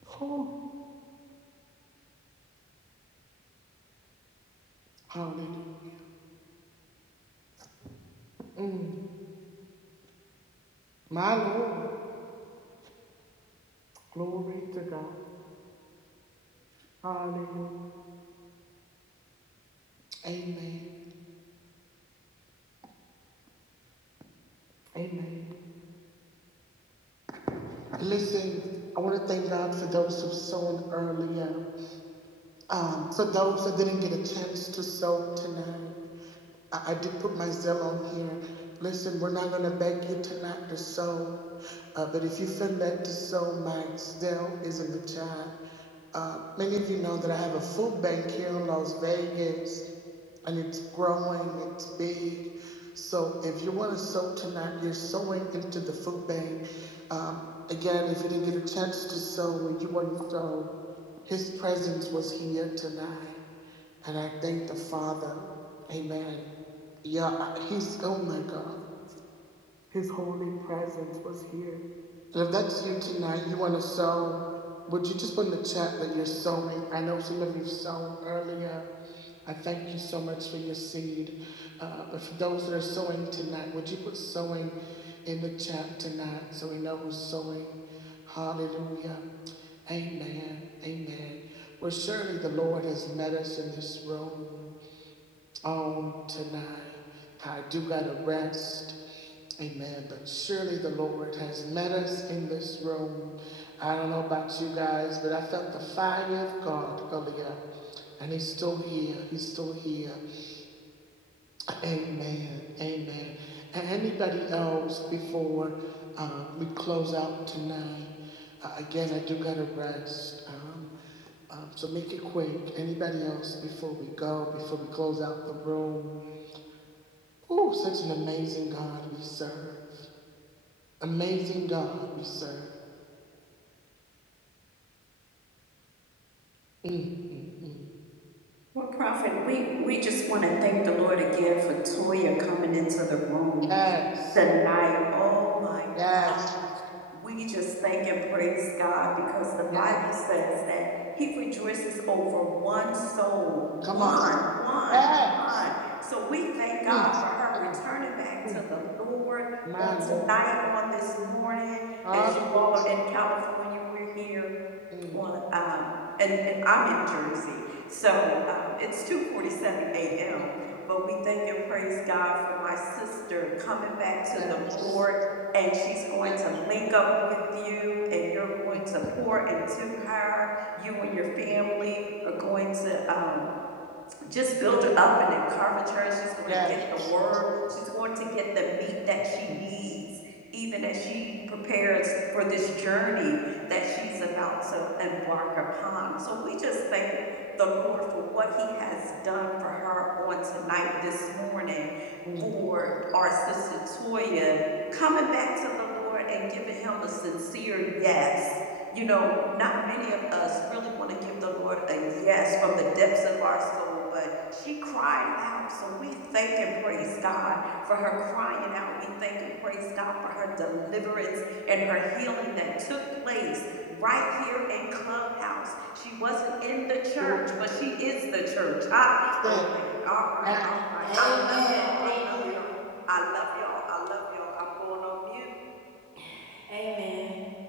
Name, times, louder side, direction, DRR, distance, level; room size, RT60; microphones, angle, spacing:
voice 1, 0.1-0.5 5.1-5.7 7.8-8.0 8.6-9.0 11.1-11.9 14.1-15.2 17.0-17.7 20.2-20.8 24.9-25.5 27.4-28.6 28.9-32.0 32.7-35.9 36.2-36.4 36.7-41.3 41.6-45.8 46.1-49.8 50.4-57.4 57.7-60.7 61.3-63.4 63.7-65.5 65.9-66.4 67.0-68.8 69.9-71.8 72.3-74.4 74.9-89.2 89.9-94.6 94.9-95.1 95.6-99.3 99.6-107.6 107.8-110.7 111.6-126.1 126.5-126.6 127.5-130.1 131.0-132.7 136.8-137.9 143.7-144.4 146.0-146.5 149.7-150.0 153.8-154.3 154.9-155.7 156.9-157.1 158.4-158.6 159.6-160.3 162.0-162.7 164.9-165.2 170.3-170.4 174.4-175.0 176.2-176.4 178.7-178.8 186.5-187.1 189.5-189.6 202.3-202.5 227.2-227.4 229.4-229.7 230.4-230.7, right 2 dB, 20° right, 4 dB, 0.4 m, -32 dB
voice 2, 138.7-143.7 144.3-145.9 146.1-146.4 147.1-150.9 151.2-155.0 155.3-159.4 159.8-161.8 162.1-164.5 165.1-165.9 166.2-175.2 175.5-180.5 180.8-183.4 184.2-197.2 197.6-199.0 199.2-204.6 204.9-208.5 208.9-232.7 233.1-235.5, right 2 dB, 75° right, 1 dB, 0.8 m, -28 dB
voice 3, 231.0-232.7 236.2-237.4, equal, 45° right, -5 dB, 1.5 m, -30 dB
9.2 x 6.2 x 2.3 m, 2.8 s
head